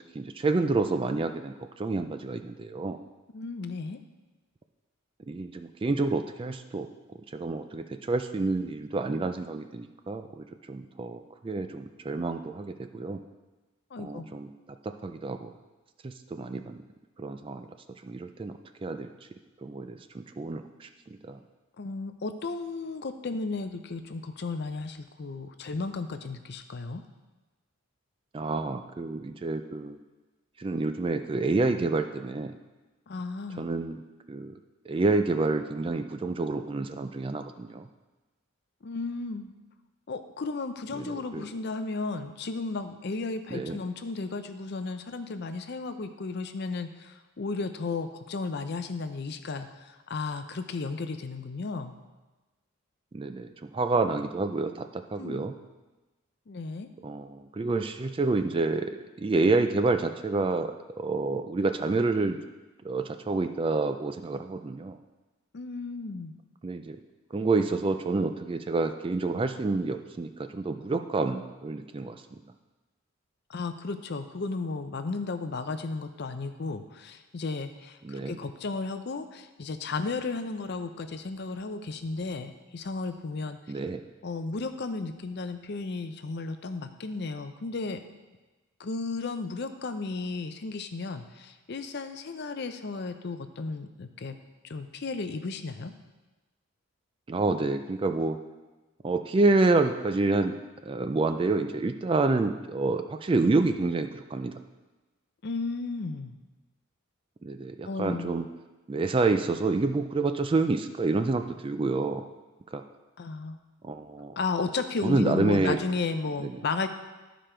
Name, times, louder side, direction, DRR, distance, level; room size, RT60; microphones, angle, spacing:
voice 1, 0.1-3.0 5.3-6.9 7.3-13.2 14.0-14.5 14.8-15.5 16.0-16.8 17.2-17.7 18.0-19.1 19.6-20.9 21.2-21.4 28.3-30.0 30.6-32.5 33.6-34.5 34.9-37.9 40.9-41.4 43.5-43.8 53.1-55.5 57.0-58.9 59.2-62.4 62.8-65.0 66.6-67.0 67.3-72.4 78.0-78.4 83.7-84.0 97.3-98.4 99.0-100.5 100.8-104.5 107.4-108.5 108.9-112.3 112.7-112.8 113.8-114.4 115.0-115.8 116.4-116.5, right 3 dB, 25° right, 8 dB, 0.3 m, -28 dB
voice 2, 3.3-4.0 13.9-14.3 21.8-27.0 33.1-33.6 38.8-39.5 40.1-52.0 55.2-55.4 56.5-56.9 65.5-66.3 73.5-83.6 84.2-88.0 88.8-94.4 94.6-95.9 105.4-106.4 107.8-108.3 113.2-113.6 114.4-116.9, left 3 dB, 50° left, 9 dB, 0.5 m, -34 dB
11.0 x 5.1 x 4.4 m, 1.2 s
head